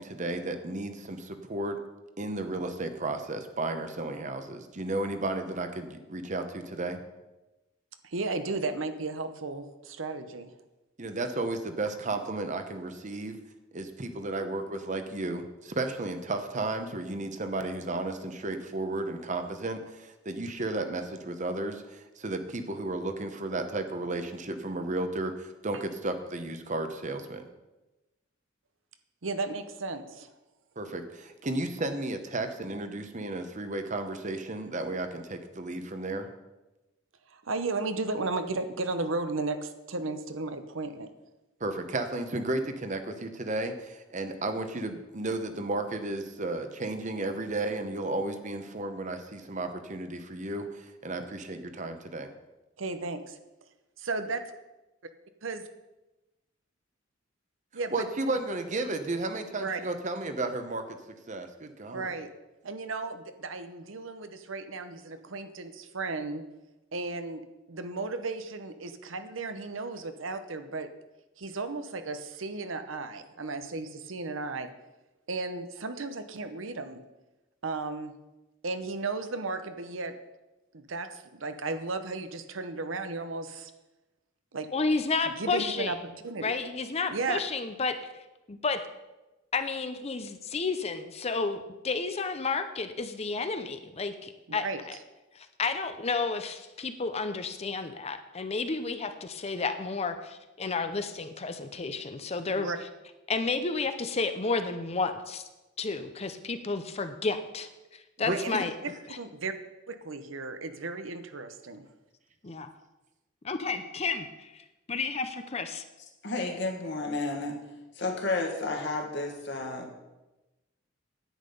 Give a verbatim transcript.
today that needs some support in the real estate process, buying or selling houses? Do you know anybody that I could reach out to today? Yeah, I do. That might be a helpful strategy. You know, that's always the best compliment I can receive, is people that I work with like you, especially in tough times where you need somebody who's honest and straightforward and competent, that you share that message with others so that people who are looking for that type of relationship from a realtor don't get stuck with a used car salesman. Yeah, that makes sense. Perfect. Can you send me a text and introduce me in a three-way conversation? That way I can take the lead from there. Uh, yeah, let me do that when I'm going to get, get on the road in the next ten minutes to my appointment. Perfect. Kathleen, it's been great to connect with you today, and I want you to know that the market is uh, changing every day, and you'll always be informed when I see some opportunity for you, and I appreciate your time today. Okay, thanks. So that's because... Yeah, well, but she wasn't going to give it, dude. How many times right. are you going to tell me about her market success? Good God. Right. And, you know, th- I'm dealing with this right now, and he's an acquaintance friend, and the motivation is kind of there, and he knows what's out there, but he's almost like a C and an I. I'm going to say he's a C and an I. And sometimes I can't read him. Um, and he knows the market, but yet that's, like, I love how you just turned it around. You're almost... Like, well, he's not pushing, right? He's not yeah. pushing, but, but, I mean, he's seasoned. So days on market is the enemy. Like, right. I, I don't know if people understand that. And maybe we have to say that more in our listing presentation. So there, right. and maybe we have to say it more than once too, because people forget. That's my very quickly here. It's very interesting. Yeah. Okay, Kim, what do you have for Chris? Hey, good morning. So, Chris, I have this uh,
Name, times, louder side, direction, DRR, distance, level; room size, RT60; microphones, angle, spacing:
voice 1, 0.0-1.8 2.2-7.0 11.0-13.4 13.7-27.4 30.8-36.3 41.6-52.3 57.9-61.0 61.3-62.1 108.2-108.6, right 2 dB, 40° right, 7 dB, 0.9 m, -33 dB
voice 2, 8.0-10.5 29.2-30.3 37.3-41.1 52.8-53.4 54.1-54.4 55.4-55.6 57.7-58.1 59.5-59.8 61.9-62.3 62.6-66.4 66.9-67.4 67.7-70.9 71.4-74.7 75.3-77.0 77.6-78.1 78.6-80.1 80.7-83.7 84.5-84.7 85.4-86.0 86.2-86.5 87.1-87.4 94.5-94.8 102.5-102.8 108.2-108.6 108.8-108.9 109.2-109.5 109.9-111.9, right 3 dB, 80° right, 9 dB, 0.9 m, -34 dB
voice 3, 84.7-85.9 86.4-87.9 88.5-88.8 89.5-95.0 95.4-102.7 103.3-105.4 105.8-108.7 112.4-112.7 113.4-114.6 114.9-115.8, left 4 dB, 30° left, 9 dB, 0.6 m, -31 dB
voice 4, 116.2-117.6 118.0-120.0, left 3 dB, 60° left, 2 dB, 1.9 m, -31 dB
10.0 x 8.8 x 5.4 m, 1.1 s
head